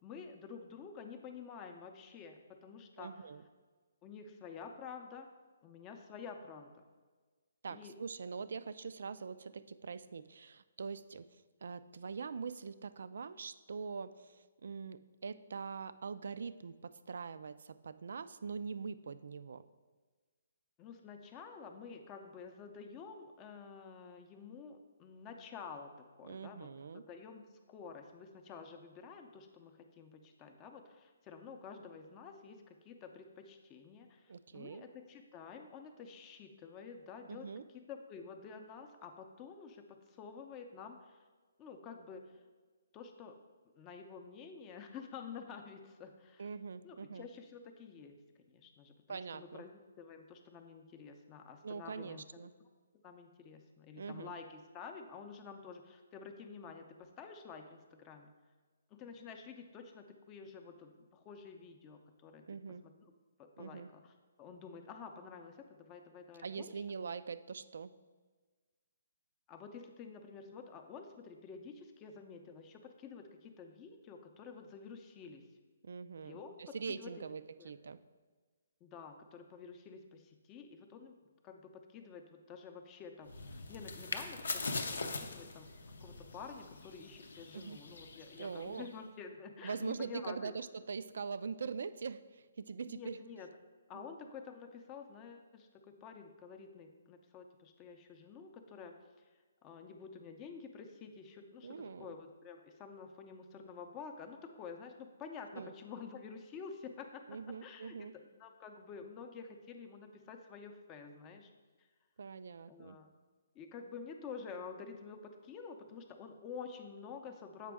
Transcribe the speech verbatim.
Мы друг друга не понимаем вообще, потому что Мгм. у них своя правда, у меня своя правда. Так, И слушай, ну вот я хочу сразу вот все-таки прояснить. То есть э, твоя мысль такова, что м, это алгоритм подстраивается под нас, но не мы под него. ну, сначала мы как бы задаем, э, ему, м, начало такое, да, вот Мгм. задаем скорость. Мы сначала же выбираем то, что мы хотим почитать, да, вот все равно у каждого из нас есть какие-то предпочтения. Мы Окей. это читаем, он это считывает, да, делает Мгм. какие-то выводы о нас, а потом уже подсовывает нам, ну, как бы то, что, на его мнение, нам нравится. Мгм. Ну, Мгм. чаще всего так и есть, конечно же, потому что мы Понятно. пролистываем то, что нам не интересно, Ну, останавливаемся на конечно. том, что нам интересно, или там Мгм. лайки ставим, а он уже нам тоже. Ты обрати внимание, ты поставишь лайк в "Инстаграме", и ты начинаешь видеть точно такие же вот, э, похожие видео, которые ты Мгм. посмо ну, по Мгм. полайкала. Он думает: "Ага, понравилось это, давай, давай, давай А если больше". не лайкать, то что? А вот если ты, например, смотр а он, смотри, периодически, я заметила, еще подкидывает какие-то видео, которые вот завирусились. И Мгм. он То есть подкидывает эти рейтинговые видео. какие-то. Да, которые повирусились по сети, и вот он им как бы подкидывает вот даже вообще там. Мне на недавно, кстати, начал подкидывать там какого-то парня, который ищет себе жену. Ну вот я я как бы О, вообще не возможно, ты поняла. То когда-то есть что-то искала в интернете, и тебе нет, теперь нет. А он такой там написал, знаешь, такой парень колоритный, написал типа, что я ищу жену, которая, а, не будет у меня деньги просить, еще, ну, что-то такое М, вот прям, и сам на фоне мусорного бака. Ну, такое, знаешь, ну, понятно, м. почему он завирусился. Мгм. Мгм. Это, ну, как бы многие хотели ему написать свое фэ, знаешь. Понятно. А, и как бы мне тоже алгоритм его подкинул, потому что он очень много собрал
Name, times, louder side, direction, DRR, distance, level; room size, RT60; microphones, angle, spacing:
voice 1, 0.0-3.1 4.0-5.3 5.6-6.8 7.7-8.0 20.8-41.2 41.6-42.4 42.9-43.4 43.7-46.5 46.8-48.2 48.5-52.5 53.0-58.3 58.9-62.4 62.8-62.9 63.4-66.8 69.5-75.4 76.2-77.1 77.6-77.7 78.8-81.2 81.4-90.5 92.8-93.5 93.9-98.9 99.6-111.5 111.8-111.9 112.7-113.1 113.5-117.7, left 5 dB, 20° left, 5 dB, 0.5 m, -50 dB
voice 2, 3.0-3.4 7.6-19.6 26.2-27.0 34.3-34.8 37.3-37.6 46.4-47.3 49.1-49.6 51.6-52.5 54.0-54.3 62.5-62.8 63.6-63.9 66.4-67.9 75.8-78.0 87.5-87.8 88.4-88.9 89.6-93.2 93.9-94.1 101.6-102.2 105.6-105.7 107.3-108.1 112.2-113.0, right 5 dB, 70° right, 14 dB, 0.3 m, -43 dB
sound 1, 83.3-89.0, left 3 dB, 80° left, 0.6 m, -42 dB
7.4 x 5.1 x 3.5 m, 1.4 s
hypercardioid pair, 150°, 0 cm